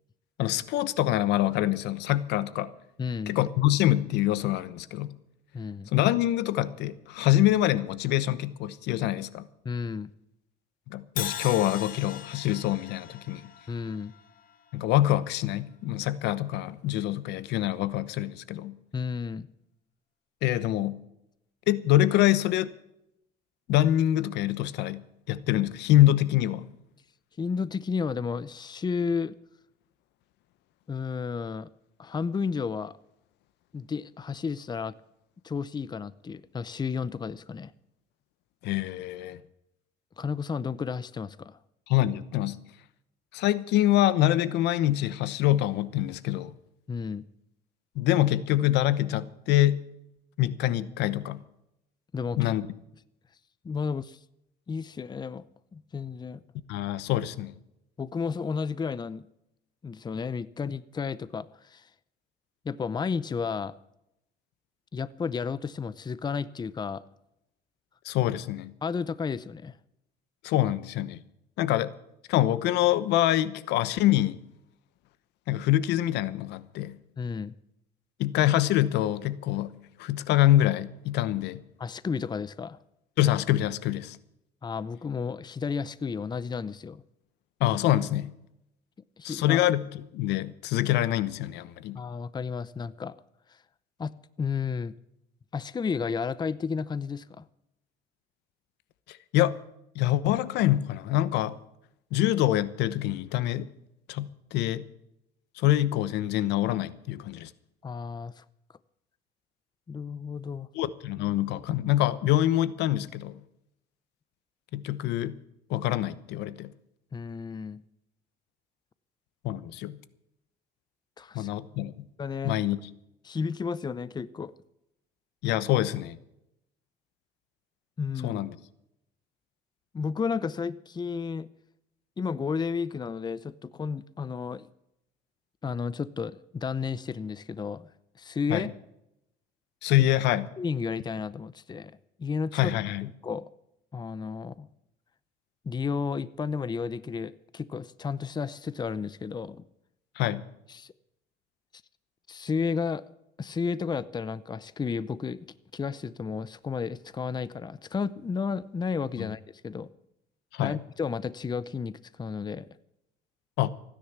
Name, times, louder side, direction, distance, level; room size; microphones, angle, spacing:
voice 1, 0.4-2.7 3.3-5.1 5.9-9.5 10.9-13.5 14.7-18.7 20.4-21.0 21.7-22.7 23.7-25.0 25.3-26.7 38.6-39.4 41.9-42.6 43.3-46.5 48.0-49.8 50.4-51.4 52.4-52.6 56.7-57.5 68.0-68.7 70.4-71.2 71.6-71.9 72.3-74.4 75.5-76.9 78.2-79.7 80.0-81.6 83.2-84.2 87.6-88.3 89.2-92.0 99.1-99.6 99.9-101.6 102.1-103.7 104.1-104.9 105.6-107.5 110.7-113.4 114.7-115.4 115.7-116.7 119.4-120.0 121.3-121.9 122.4-122.8 125.4-126.2 128.2-128.5 138.5-138.7 139.8-140.5 142.5-143.1 150.2-150.4 159.2-159.3 160.5-160.8 163.6-163.7, left 14 dB, 85° left, 1.0 m, -25 dB
voice 2, 3.0-3.4 5.5-5.9 9.6-10.1 13.7-14.1 18.9-19.5 27.4-29.3 30.9-31.7 32.0-33.0 33.7-35.0 35.4-37.7 40.2-41.6 46.9-47.2 52.1-52.5 53.6-54.2 54.7-55.5 55.7-56.4 58.0-59.3 59.8-61.9 62.6-63.7 64.9-67.0 68.8-69.8 77.2-77.5 81.8-82.8 84.6-87.0 89.2-89.6 91.9-93.1 94.0-94.1 94.4-95.0 95.5-97.4 107.8-108.4 109.9-110.7 117.1-117.8 121.2-121.5 122.2-122.6 123.2-124.5 128.0-128.4 129.9-131.5 132.2-134.7 135.6-137.9 138.2-138.7 140.6-141.9 142.2-142.7 143.2-143.4 143.9-144.7 145.6-149.6 150.7-150.9 152.3-153.0 153.4-155.4 155.7-159.9 160.6-162.7, left 5 dB, 25° left, 0.7 m, -32 dB
Crash cymbal, 11.2-15.2, left 10 dB, 55° left, 1.4 m, -40 dB
15.5 x 10.0 x 7.3 m
cardioid pair, 110°, 17 cm